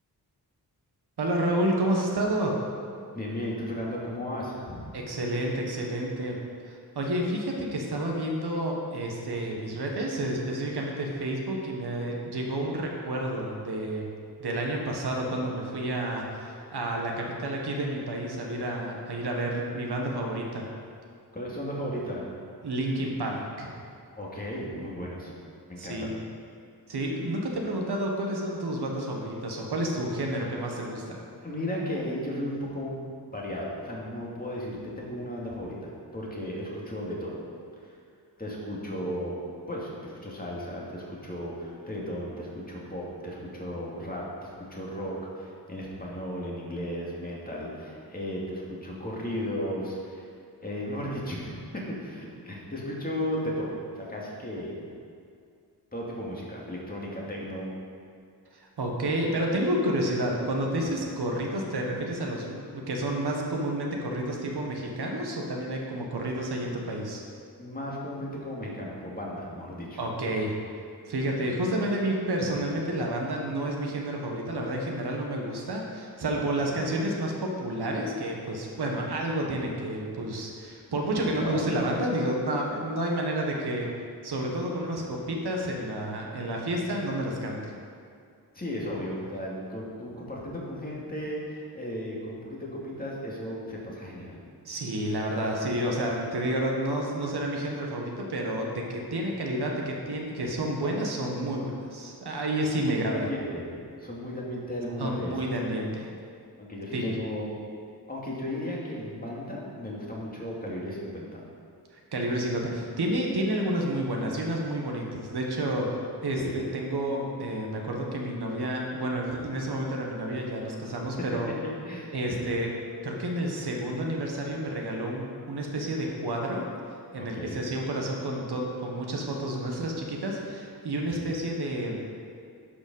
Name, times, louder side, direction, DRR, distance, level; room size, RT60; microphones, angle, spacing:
voice 1, 1.2-2.6 4.9-6.4 6.6-14.1 14.4-20.7 22.6-23.7 25.8-26.2 26.9-31.2 58.5-67.2 70.0-70.6 71.1-83.9 84.2-87.7 94.6-103.3 105.0-106.1 106.9-107.1 111.9-121.5 122.1-122.7 123.0-126.7 127.1-132.0, right 1 dB, 75° right, 0 dB, 1.5 m, -30 dB
voice 2, 3.1-4.8 21.3-22.2 24.2-25.3 25.7-26.1 31.4-33.0 33.3-37.4 37.8-37.9 38.4-39.4 39.7-50.3 50.6-54.8 55.9-57.7 67.6-70.0 76.6-76.8 81.3-81.7 88.5-94.4 102.9-103.7 104.0-105.4 106.6-107.5 108.1-111.4 116.4-116.6 121.2-121.3 121.8-122.1 127.1-127.6 131.2-131.3, equal, 20° left, -4 dB, 2.4 m, -35 dB
11.5 x 5.3 x 5.5 m, 2.3 s
wide cardioid pair, 75°, 40 cm